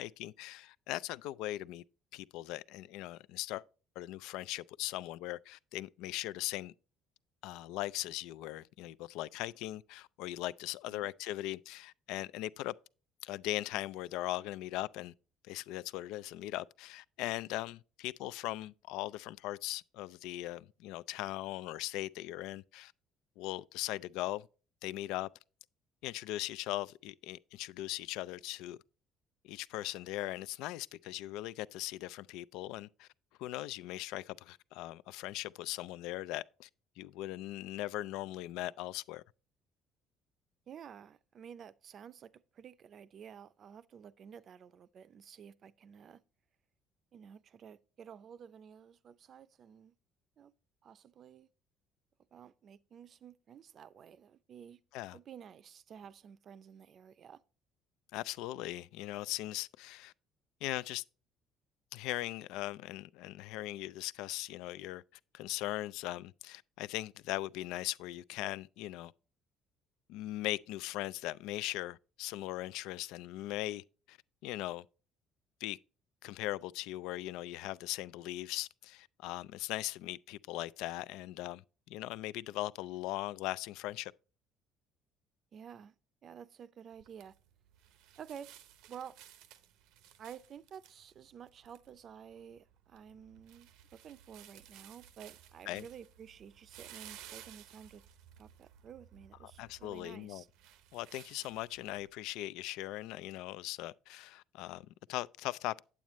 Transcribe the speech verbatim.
hiking. That's a good way to meet people that and, you know, and start a new friendship with someone where they may share the same uh, likes as you, where you know you both like hiking or you like this other activity, and and they put up a day and time where they're all going to meet up, and basically that's what it is, a meetup. And um, people from all different parts of the uh, you know town or state that you're in will decide to go. They meet up, you introduce yourself, you, you introduce each other to each person there, and it's nice because you really get to see different people, and who knows, you may strike up a, um, a friendship with someone there that you would have never normally met elsewhere. Yeah, I mean that sounds like a pretty good idea. I'll, I'll have to look into that a little bit and see if I can, uh, you know, try to get a hold of any of those websites and, you know, possibly go about making some friends that way. That would be Yeah, would be nice to have some friends in the area. absolutely. You know, it seems, you know, just hearing um, and and hearing you discuss, you know, your concerns. Um, I think that would be nice where you can, you know, make new friends that may share similar interests and may, you know, be comparable to you where you know you have the same beliefs. Um, it's nice to meet people like that, and um, you know, and maybe develop a long-lasting friendship. Yeah, yeah, that's a good idea. Okay, well, I think that's as much help as I I'm looking for right now, but I Okay? really appreciate you sitting and taking the time to talk that through with me. That Oh, was really absolutely. nice. No. Well, thank you so much, and I appreciate you sharing. uh, You know, it was uh, um, a tough, tough topic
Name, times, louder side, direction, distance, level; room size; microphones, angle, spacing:
voice 1, 0.0-1.8 2.1-3.6 4.0-6.7 7.4-12.7 13.2-15.1 15.5-22.9 23.4-24.5 24.8-25.3 26.0-28.8 29.4-33.1 33.4-36.7 37.0-39.2 54.9-55.2 58.1-60.1 60.6-61.0 61.9-65.0 65.3-69.1 70.1-74.2 74.4-74.9 75.6-75.8 76.2-81.6 81.9-84.1 95.7-95.8 99.6-100.4 100.9-105.8, left 16 dB, 85° left, 0.3 m, -39 dB
voice 2, 40.7-46.2 47.1-50.0 50.4-50.5 50.8-51.5 52.3-54.8 55.1-57.4 85.5-86.0 86.2-87.3 88.2-88.5 88.9-89.2 90.2-98.0 98.4-100.5, right 8 dB, 45° right, 0.5 m, -52 dB
sound 1, 86.9-102.1, right 11 dB, 90° right, 0.8 m, -57 dB
8.9 x 8.3 x 3.1 m
cardioid pair, 135°, 0 cm